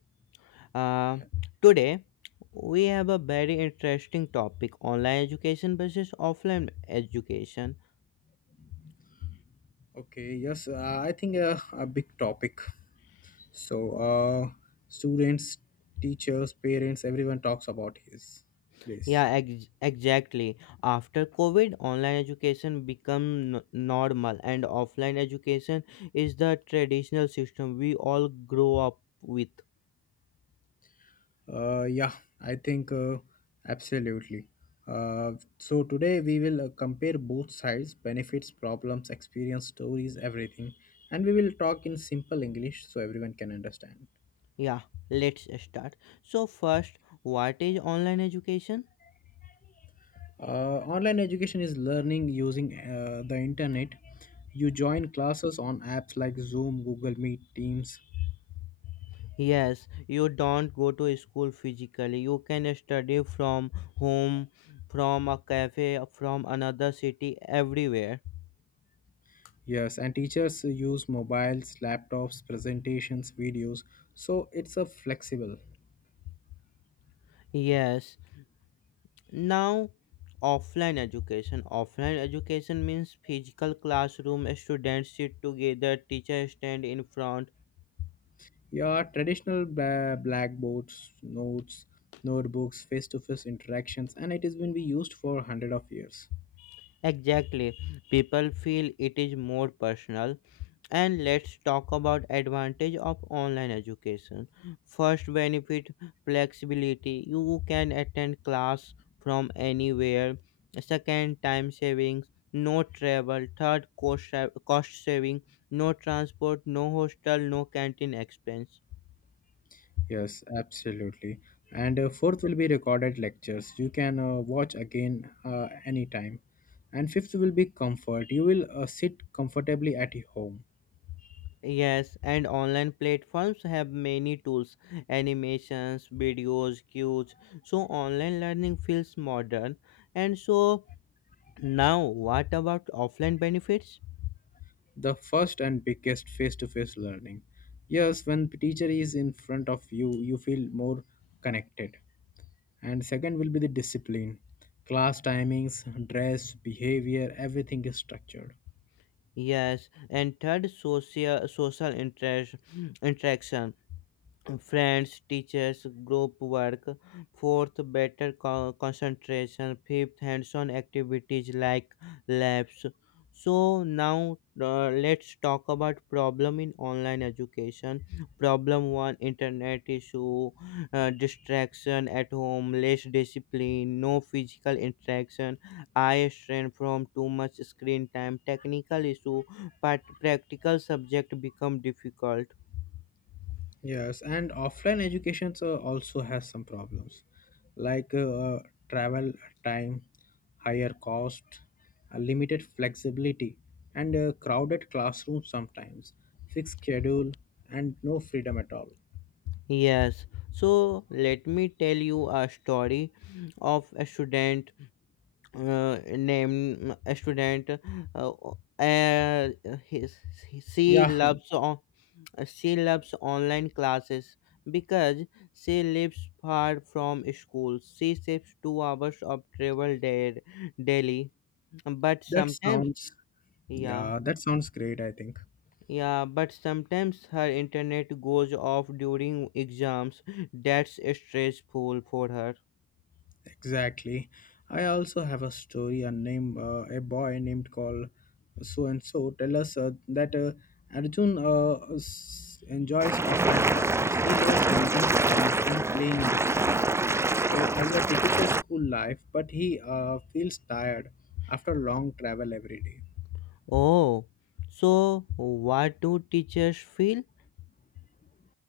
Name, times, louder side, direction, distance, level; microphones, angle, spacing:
voice 1, 0.5-2.0 2.5-7.7 18.8-28.9 29.2-29.5 44.6-44.8 45.1-46.9 47.2-48.8 59.4-68.2 77.5-78.1 79.3-79.9 80.4-87.5 96.6-100.4 100.9-108.9 109.3-110.4 110.7-112.2 112.5-115.4 115.7-118.7 131.6-139.7 140.1-140.8 141.6-144.0 159.4-163.7 164.5-172.9 173.4-191.9 192.2-192.5 209.7-210.2 210.5-214.6 215.5-221.8 222.2-224.3 224.7-225.3 225.6-231.3 231.7-232.8 233.7-234.1 235.9-242.5 263.7-264.2 264.8-267.2, left 17 dB, 80° left, 1.5 m, -29 dB
voice 2, 9.9-12.7 13.5-14.5 14.9-15.6 16.0-18.4 18.9-19.1 31.5-33.2 33.6-34.5 34.9-40.7 41.1-44.0 50.4-54.2 54.5-58.0 69.7-73.8 74.2-75.6 88.4-91.8 92.2-96.3 120.1-121.4 121.7-126.4 126.9-130.6 141.6-141.8 145.0-147.4 147.9-151.0 151.4-151.9 152.8-154.4 154.9-158.5 193.8-197.2 197.8-198.6 198.9-200.0 200.6-201.6 202.1-203.5 203.9-206.0 206.6-207.3 207.7-208.9 220.9-221.3 232.3-233.1 233.7-235.3 243.5-248.1 248.6-250.6 250.9-256.8 257.5-261.1 261.5-263.0, left 5 dB, 25° left, 6.5 m, -31 dB
sound 1, 253.0-258.6, right 2 dB, 5° right, 0.7 m, -25 dB
cardioid pair, 160°, 36 cm